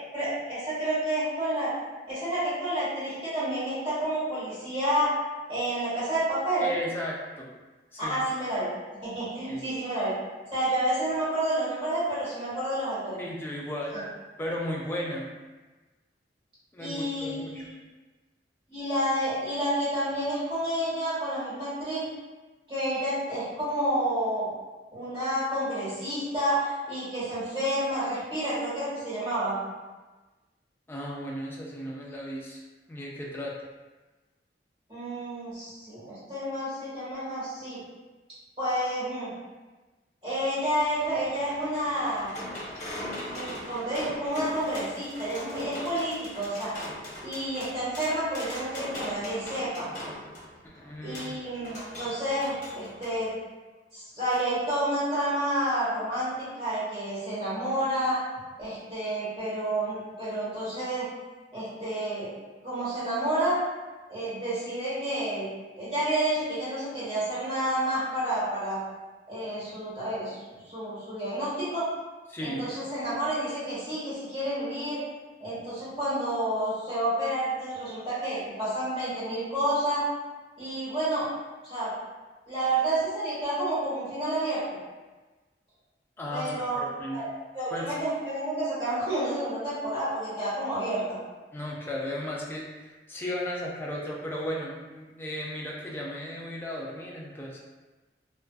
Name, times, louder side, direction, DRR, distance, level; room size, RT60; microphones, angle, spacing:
voice 1, 0.1-1.7 2.1-5.1 5.5-6.6 8.0-8.7 8.9-10.1 10.5-13.2 13.9-14.0 16.8-17.7 18.7-22.0 22.7-24.5 24.9-29.6 34.9-37.8 38.6-39.3 40.2-42.3 43.3-46.7 47.2-49.9 51.0-53.3 53.9-56.3 56.5-58.2 58.6-61.1 61.5-62.3 62.6-63.6 64.1-65.5 65.8-68.8 69.3-70.4 70.7-71.9 72.4-75.0 75.4-80.0 80.6-81.3 81.6-81.9 82.5-84.6 86.3-86.8 87.1-91.2, right 1 dB, 30° right, -11 dB, 1.4 m, -29 dB
voice 2, 6.6-7.5 7.9-8.2 9.5-9.6 13.2-14.0 14.4-15.3 16.7-17.7 30.9-32.6 32.9-33.5 50.6-51.4 72.3-72.7 86.2-87.3 87.7-88.0 91.5-97.6, equal, 10° left, -3 dB, 0.3 m, -35 dB
sound 1, 40.6-53.2 54.3-54.4 54.8-54.9, left 1 dB, 45° left, 0.8 m, -41 dB
2.4 x 2.3 x 2.2 m, 1.2 s
head